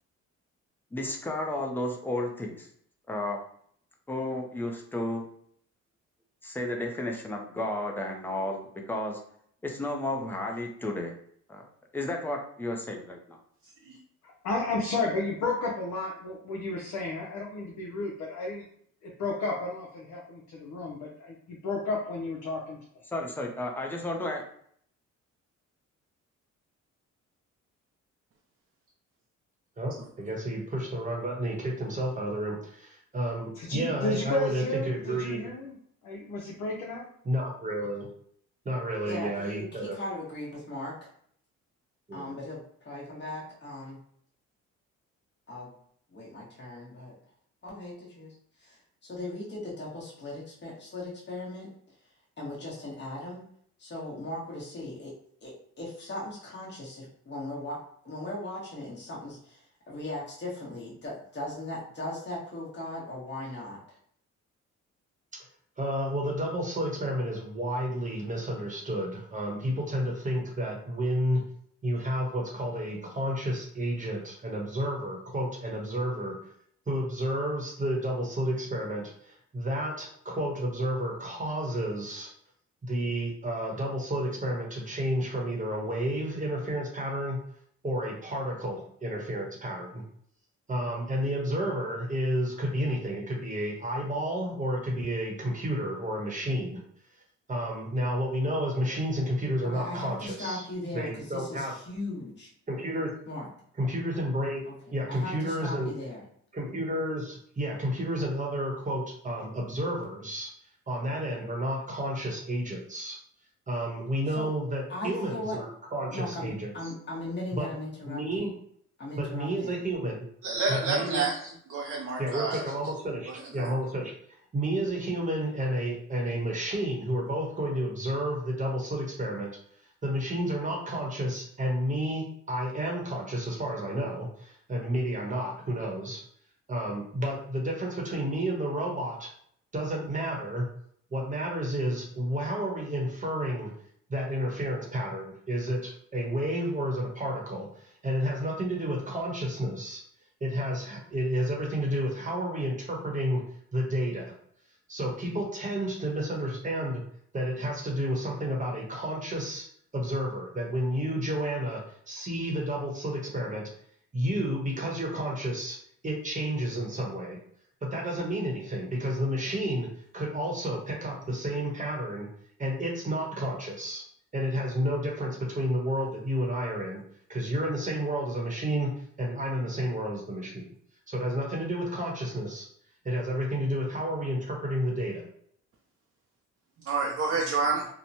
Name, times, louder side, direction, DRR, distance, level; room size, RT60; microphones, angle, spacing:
voice 1, 0.9-2.7 3.1-3.4 4.1-5.3 6.4-9.2 9.6-11.2 11.5-11.6 11.9-13.4 23.1-24.4, left 1 dB, 5° left, 2 dB, 0.5 m, -32 dB
voice 2, 14.2-18.7 19.0-23.0 33.5-35.8 36.0-37.1, left 2 dB, 70° left, -2 dB, 0.6 m, -32 dB
voice 3, 29.8-35.4 37.2-38.1 38.6-40.0 42.1-42.3 65.8-71.4 71.8-76.3 76.9-82.3 82.8-87.4 87.8-90.0 90.7-96.8 97.5-100.6 100.9-101.7 102.7-103.1 103.8-104.6 104.9-105.9 106.5-110.5 110.9-113.2 113.7-115.7 115.9-116.7 117.5-117.7 118.0-118.5 119.2-120.3 120.7-121.2 122.2-124.1 124.5-129.5 130.0-136.2 136.7-139.3 139.7-140.7 141.1-143.7 144.1-150.0 150.4-153.4 153.7-154.3 154.9-157.0 157.3-159.6 159.9-161.8 162.1-163.6 164.1-165.8 166.0-167.4 167.8-169.9 170.1-172.3 172.6-174.0 174.3-177.0 177.3-178.9 179.2-180.6 181.1-182.7 183.0-185.2, equal, 25° right, -1 dB, 0.9 m, -31 dB
voice 4, 39.0-41.0 42.1-44.0 45.5-45.7 46.1-47.1 47.6-51.7 52.4-53.4 53.8-55.1 55.4-64.0 99.6-102.5 103.3-103.5 104.6-106.2 114.3-114.5 114.9-115.6 116.1-118.5 119.0-119.7 187.7-187.8, left 1 dB, 35° left, -5 dB, 1.1 m, -38 dB
voice 5, 120.4-121.4 121.7-122.6 123.3-123.7 186.9-187.8, right 4 dB, 50° right, -1 dB, 0.5 m, -29 dB
2.9 x 2.1 x 2.7 m, 0.64 s
cardioid pair, 90°, 30 cm